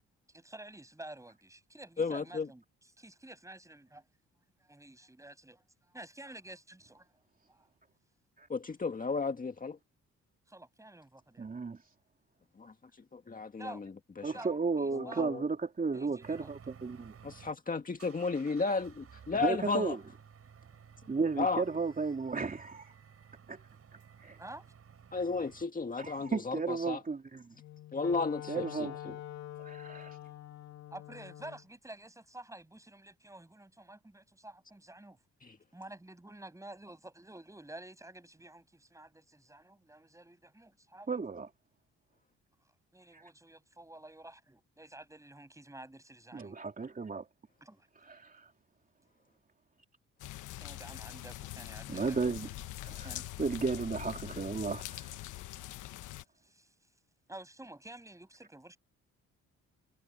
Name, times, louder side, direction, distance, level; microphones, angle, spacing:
voice 1, 0.3-4.1 4.6-7.1 7.5-7.7 10.5-11.5 13.6-13.8 14.3-15.3 15.9-16.5 19.6-19.7 24.4-24.7 30.9-35.2 35.7-41.2 42.6-46.6 47.6-47.9 50.6-52.2 52.9-53.7 56.4-56.7 57.3-58.8, right 1 dB, 10° right, 6.6 m, -50 dB
voice 2, 2.0-2.5 8.5-9.8 12.6-12.7 13.1-13.9 14.2-14.3 14.9-15.4 17.2-19.9 21.4-21.6 25.1-27.0 27.9-28.9 35.4-35.6, left 4 dB, 25° left, 1.8 m, -33 dB
voice 3, 11.4-11.8 14.2-17.1 19.4-20.0 21.1-22.9 23.5-23.6 24.2-24.4 26.0-27.5 28.5-29.2 29.6-30.2 41.1-41.5 43.1-43.2 46.3-47.3 48.1-48.5 51.9-52.5 52.9-55.1, right 4 dB, 30° right, 3.1 m, -34 dB
Starting Truck Engine, 16.2-17.5 17.9-25.6, right 7 dB, 50° right, 7.3 m, -56 dB
Wind instrument woodwind instrument, 27.5-31.7, left 13 dB, 65° left, 2.5 m, -45 dB
sound 1, 50.2-56.2, left 15 dB, 85° left, 1.2 m, -43 dB
cardioid pair, 90°, 30 cm